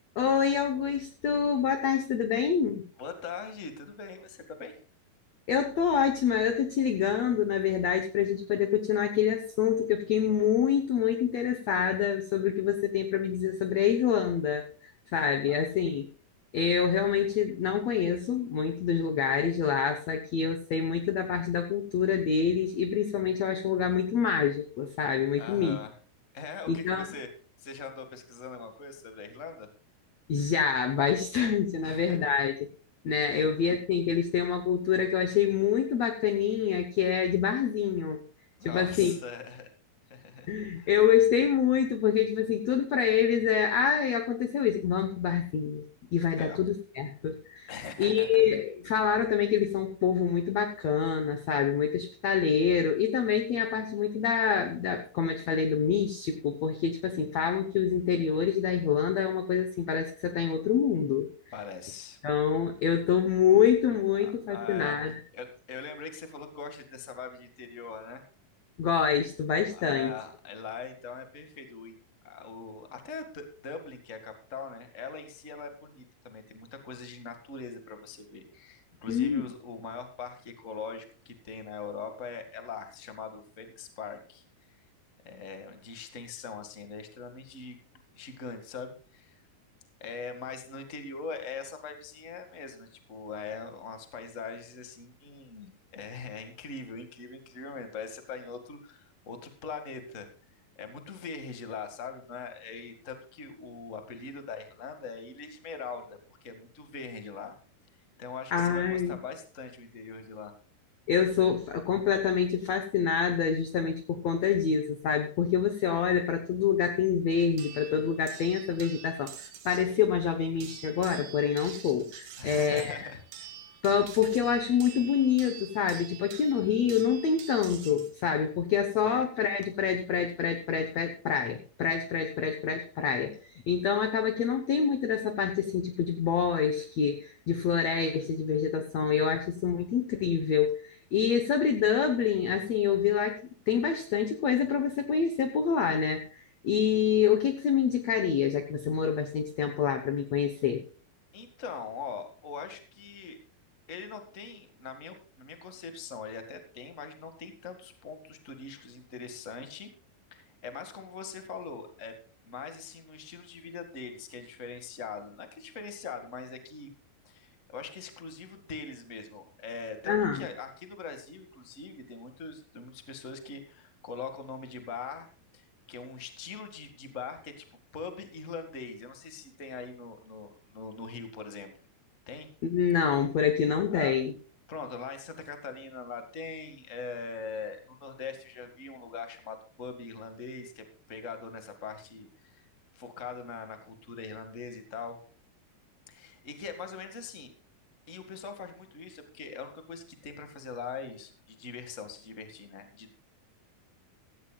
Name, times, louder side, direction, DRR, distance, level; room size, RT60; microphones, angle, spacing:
voice 1, 0.2-2.8 5.5-16.1 16.5-25.8 26.7-27.1 30.3-32.7 33.0-38.2 38.6-39.1 40.5-45.8 46.1-47.7 48.0-61.3 62.2-65.2 68.8-70.1 79.1-79.4 108.5-109.2 111.1-123.0 123.8-143.4 143.7-150.8 170.0-170.5 182.6-184.3, left 8 dB, 65° left, 7 dB, 1.7 m, -27 dB
voice 2, 3.0-4.8 25.4-25.9 26.3-27.3 27.6-29.7 31.8-32.3 33.3-33.5 38.6-39.7 40.1-40.5 40.8-40.9 46.4-46.6 47.7-48.4 61.5-62.2 64.2-65.0 65.3-68.2 69.7-72.0 72.2-84.4 85.2-87.8 88.1-89.4 90.0-100.3 100.8-107.6 108.2-110.5 122.4-123.2 129.0-129.2 151.3-153.4 153.9-159.9 160.3-162.1 162.4-166.9 167.2-175.3 175.5-181.7 182.3-182.5 183.9-184.2 184.7-192.7 192.9-195.2 196.1-197.5 198.1-203.1, left 5 dB, 35° left, 7 dB, 1.3 m, -42 dB
sound 1, 117.6-120.0 120.6-128.1 129.2-129.7, right 10 dB, 85° right, 3.5 m, -46 dB
16.5 x 14.0 x 2.4 m, 0.40 s
omnidirectional pair, 4.5 m